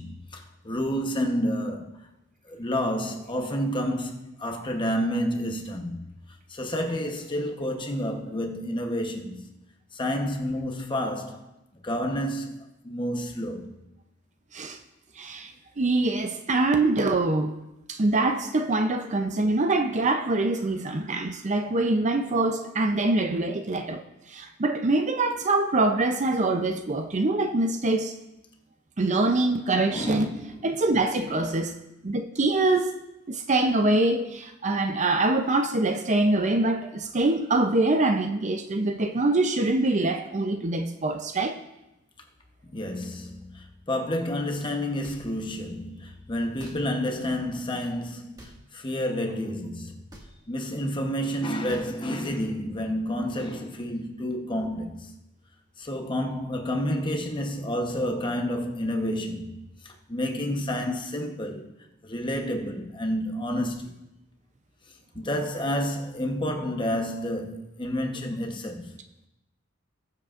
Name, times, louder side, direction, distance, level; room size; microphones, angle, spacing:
voice 1, 0.0-2.0 2.4-6.1 6.5-9.5 9.9-11.5 11.8-13.7 29.9-30.6 31.2-31.5 42.7-50.0 50.5-55.1 55.8-59.6 59.8-61.7 62.0-64.1 65.1-68.9, equal, 25° left, 1.0 m, -30 dB
voice 2, 15.2-17.6 17.9-24.0 24.3-28.2 29.0-30.4 30.6-31.7 32.0-41.6, right 2 dB, 35° right, 0.6 m, -24 dB
sound 1, 45.0-45.2 46.6-46.8 48.3-48.6 50.1-50.3 51.7-51.9, right 1 dB, 20° right, 1.9 m, -46 dB
20.0 x 7.5 x 2.5 m
head